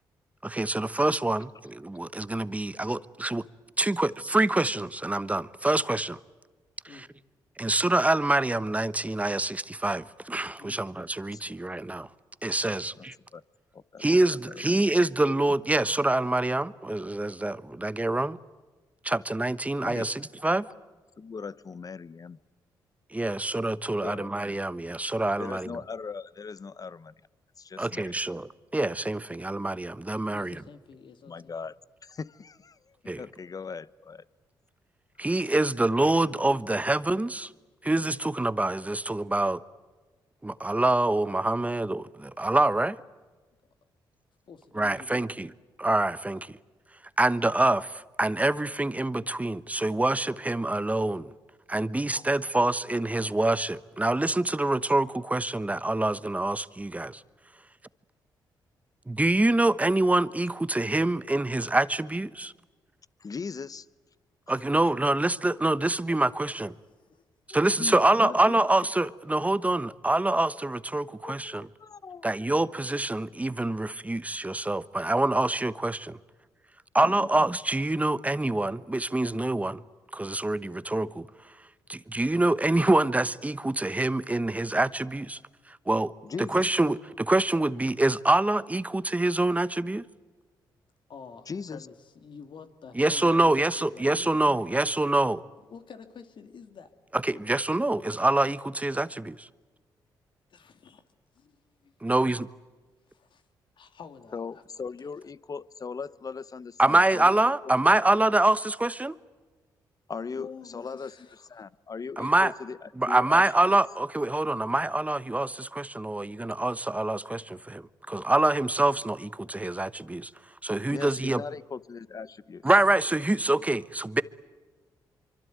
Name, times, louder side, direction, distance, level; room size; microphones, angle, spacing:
voice 1, 0.4-3.4 3.8-6.2 6.9-7.1 7.6-12.1 12.4-13.1 14.0-18.4 19.0-20.7 23.1-25.7 27.8-30.6 33.1-33.2 35.2-37.5 37.8-39.6 40.4-42.9 44.7-45.5 45.8-46.6 47.2-51.3 51.7-57.2 59.1-62.5 64.5-66.7 67.5-71.7 72.2-76.0 76.9-79.8 80.1-81.3 81.9-85.4 85.7-86.1 86.4-90.0 93.0-95.4 97.1-99.5 102.0-102.4 106.8-109.1 112.2-112.5 113.0-120.3 120.6-121.4 122.6-124.2, right 2 dB, 15° right, 1.1 m, -26 dB
voice 2, 13.7-14.0 14.5-14.6 19.8-20.1 21.2-22.4 24.0-24.3 25.4-27.1 27.6-28.1 31.3-34.2 35.2-35.5 52.1-52.2 52.5-53.0 63.2-63.9 67.5-68.6 71.2-72.3 77.0-77.3 86.2-86.6 91.5-91.9 104.3-107.4 107.6-107.8 110.1-111.1 111.5-113.8 120.9-122.6, left 5 dB, 40° left, 1.0 m, -39 dB
voice 3, 30.3-31.5 44.5-45.5 67.0-67.2 91.1-94.3 94.8-94.9 95.7-96.9 100.5-101.0 101.3-101.6 103.3-103.4 103.8-104.6 105.0-105.1 110.4-111.6, left 6 dB, 60° left, 2.6 m, -48 dB
25.0 x 24.5 x 9.4 m
supercardioid pair, 55°, 9 cm